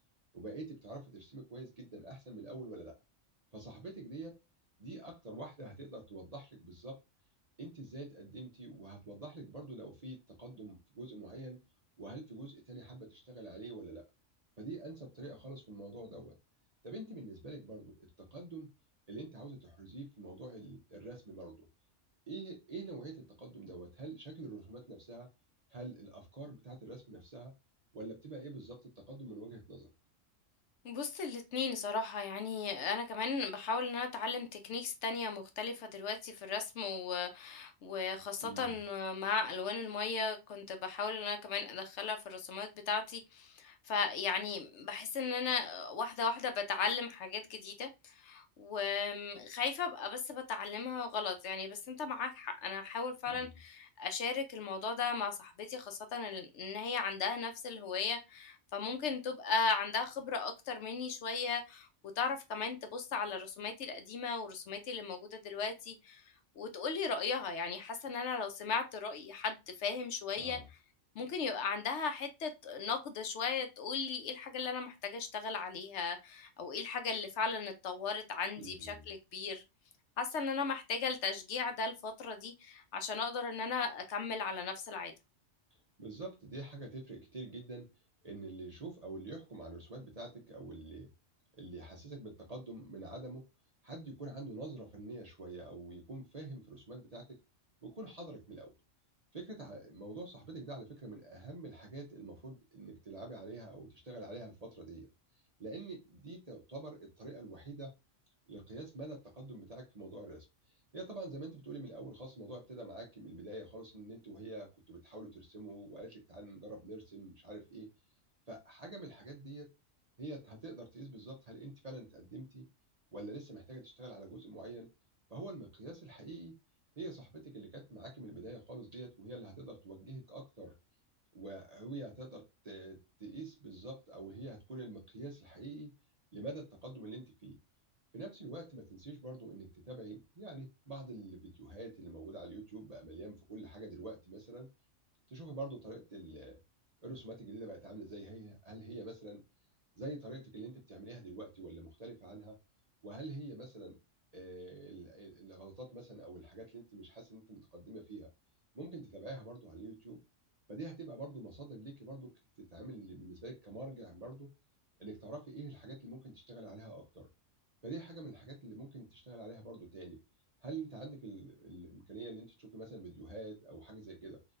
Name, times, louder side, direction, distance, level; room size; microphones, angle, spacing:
voice 1, 0.3-2.9 3.5-4.4 4.8-7.0 7.6-11.6 12.0-14.1 14.6-16.3 16.8-18.7 19.1-21.7 22.3-25.3 25.7-27.5 27.9-29.9 38.4-38.8 53.3-53.5 70.4-70.7 78.6-79.1 85.7-87.9 88.2-91.1 91.5-93.5 93.8-97.4 97.8-98.7 99.3-105.1 105.6-107.9 108.5-117.9 118.5-119.7 120.2-122.7 123.1-124.9 125.3-126.5 127.0-130.7 131.3-135.9 136.3-137.6 138.1-144.7 145.3-146.6 147.0-149.4 150.0-152.6 153.0-154.0 154.3-158.3 158.7-160.2 160.7-162.3 162.6-164.5 165.0-167.3 167.8-170.2 170.6-174.4, right 2 dB, 40° right, 0.7 m, -46 dB
voice 2, 30.8-61.9 62.2-66.2 66.6-70.6 71.2-79.6 80.2-85.1, left 5 dB, 70° left, 0.9 m, -36 dB
3.9 x 2.6 x 2.5 m
omnidirectional pair, 1.3 m